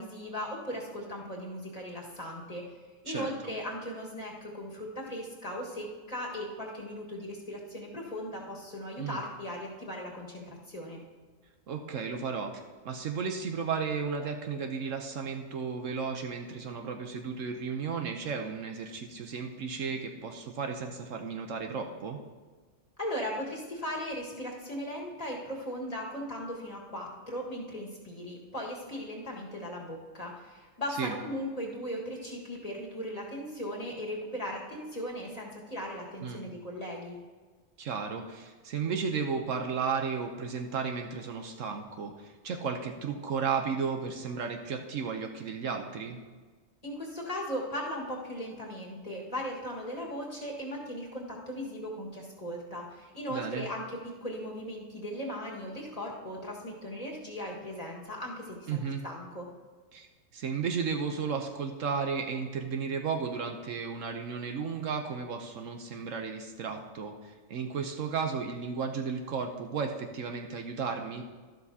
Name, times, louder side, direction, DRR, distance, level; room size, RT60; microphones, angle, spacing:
voice 1, 0.0-2.6 3.0-11.0 23.0-37.2 46.8-59.5, equal, 25° left, -2 dB, 1.7 m, -38 dB
voice 2, 3.1-3.5 9.0-9.2 11.7-22.2 31.0-31.1 36.2-36.4 37.8-46.2 53.3-53.7 58.7-59.0 59.9-60.1 60.3-71.2, right 5 dB, 65° right, 4 dB, 1.1 m, -34 dB
12.5 x 12.0 x 2.8 m, 1.4 s
omnidirectional pair, 1.5 m